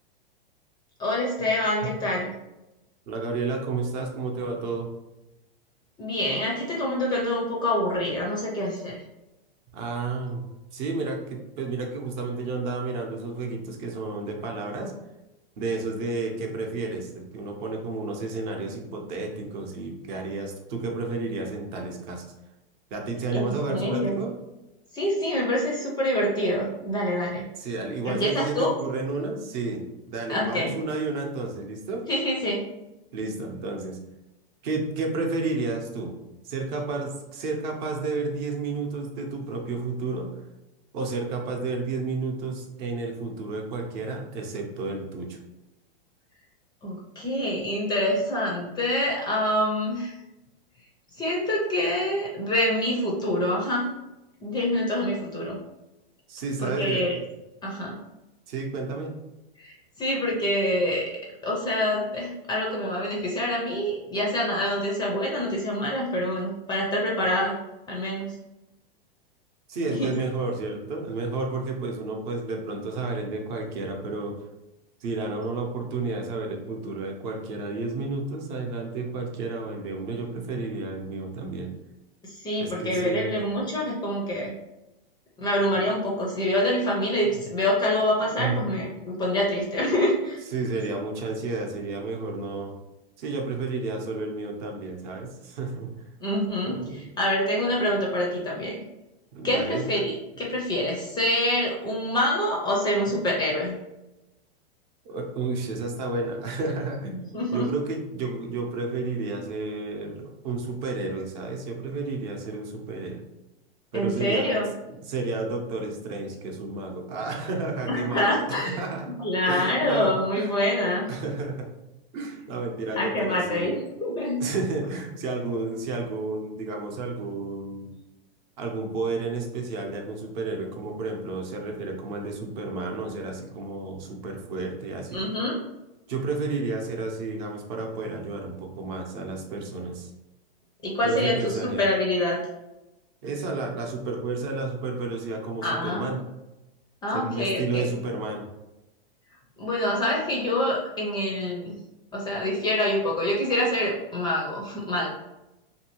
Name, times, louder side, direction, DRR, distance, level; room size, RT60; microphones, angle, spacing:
voice 1, 1.0-2.3 6.0-9.0 23.3-24.2 24.9-27.5 28.1-28.7 30.3-30.7 32.1-32.6 46.8-50.2 51.1-53.9 54.4-55.6 56.6-57.2 57.6-58.0 59.6-61.1 61.4-67.6 67.9-68.4 69.9-70.2 82.2-84.5 85.4-90.4 96.2-98.8 99.4-103.8 107.3-107.7 113.9-114.7 117.9-118.8 119.2-121.1 123.0-124.4 135.1-135.6 140.8-142.4 145.6-146.1 147.0-147.9 149.6-151.8 152.1-155.1, left 1 dB, 15° left, -2 dB, 0.4 m, -26 dB
voice 2, 3.1-4.9 9.7-10.4 10.7-14.9 15.6-22.2 22.9-24.3 27.6-32.0 33.1-34.0 34.6-36.1 36.4-40.3 40.9-45.4 56.3-57.1 58.5-59.1 69.7-74.4 75.0-81.7 82.6-83.3 88.3-88.6 90.5-92.7 93.2-95.9 96.6-97.1 99.3-99.8 105.0-113.2 113.9-114.5 114.9-118.3 118.7-119.1 119.5-120.5 120.8-121.7 122.1-123.7 124.4-127.9 128.6-135.2 136.1-140.1 141.0-141.8 143.2-146.2 147.1-148.5, right 3 dB, 50° right, 2 dB, 0.7 m, -31 dB
2.7 x 2.6 x 2.9 m, 0.98 s
hypercardioid pair, 125°, 30 cm